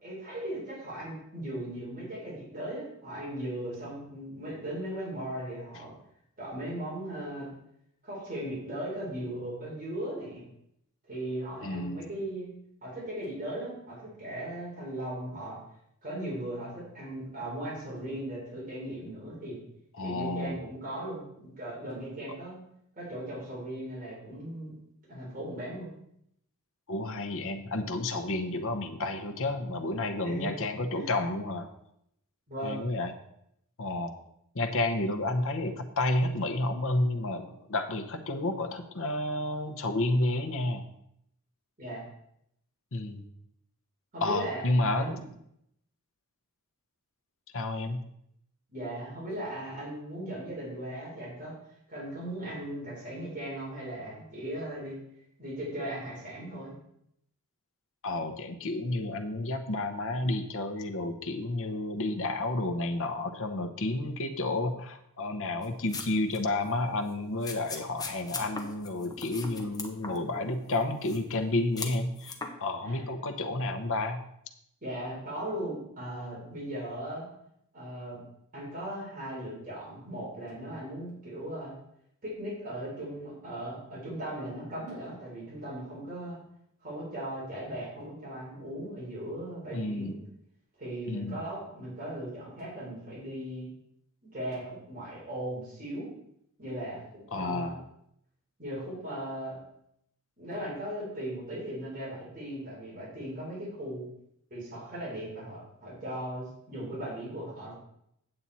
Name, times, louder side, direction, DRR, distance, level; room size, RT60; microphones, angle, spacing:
voice 1, 0.0-5.9 6.4-7.5 8.0-10.4 11.1-12.5 12.8-15.6 16.0-19.6 20.0-22.6 22.9-24.7 25.1-25.9 30.2-30.5 30.9-31.1 32.5-32.9 41.8-42.0 44.1-44.6 44.9-45.2 48.7-51.5 51.9-55.0 55.4-56.7 72.8-73.3 74.8-77.3 77.7-78.2 78.5-81.7 82.2-86.4 86.8-90.1 90.8-93.7 94.2-96.1 96.6-97.0 97.3-97.8 98.6-99.6 100.4-104.0 104.5-107.7, right 1 dB, 40° right, -7 dB, 4.3 m, -38 dB
voice 2, 11.6-12.0 20.0-20.6 26.9-31.7 32.6-33.1 33.8-34.1 34.5-40.8 42.9-43.2 44.2-45.1 47.5-48.0 58.0-74.2 89.7-90.1 91.1-91.4 97.3-97.8, left 2 dB, 65° left, 7 dB, 1.0 m, -31 dB
sound 1, 65.6-66.4 66.6-66.8 67.4-70.4 70.7-71.4 71.8-72.5, left 4 dB, 15° left, 1.0 m, -39 dB
8.9 x 7.5 x 4.2 m, 0.76 s
head